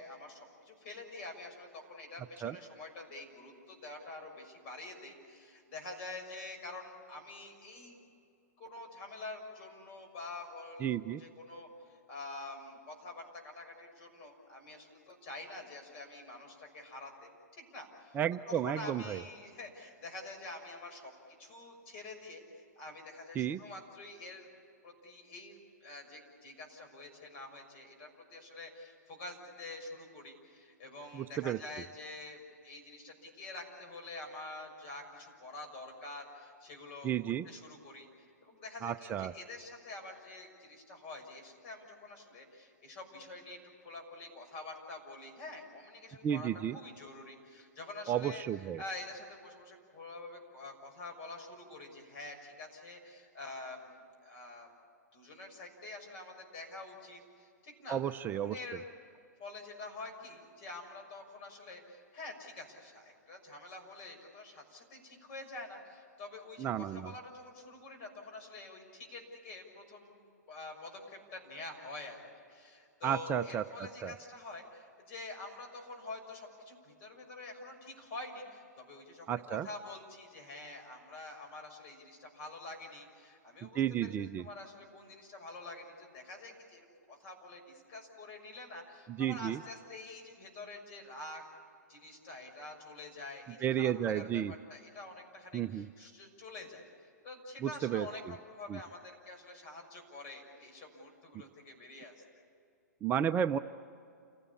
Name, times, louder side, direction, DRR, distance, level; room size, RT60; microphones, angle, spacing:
voice 1, 0.0-8.0 8.6-18.2 18.4-24.5 24.8-37.1 37.4-43.6 43.8-48.4 48.8-54.7 55.1-58.0 58.3-58.9 59.4-84.1 84.4-91.4 91.9-102.4, left 2 dB, 45° left, 2 dB, 6.4 m, -47 dB
voice 2, 10.8-11.2 18.1-19.2 23.3-23.6 31.1-31.6 37.0-37.5 38.8-39.3 46.2-46.8 48.1-48.8 57.9-58.8 66.6-67.1 73.0-74.1 79.3-79.7 83.6-84.5 89.1-89.6 93.6-94.5 95.5-95.9 97.6-98.3 98.7-98.8 103.0-103.6, right 9 dB, 20° right, 9 dB, 0.5 m, -33 dB
29.0 x 17.0 x 8.5 m, 2.4 s
hypercardioid pair, 130°, 10 cm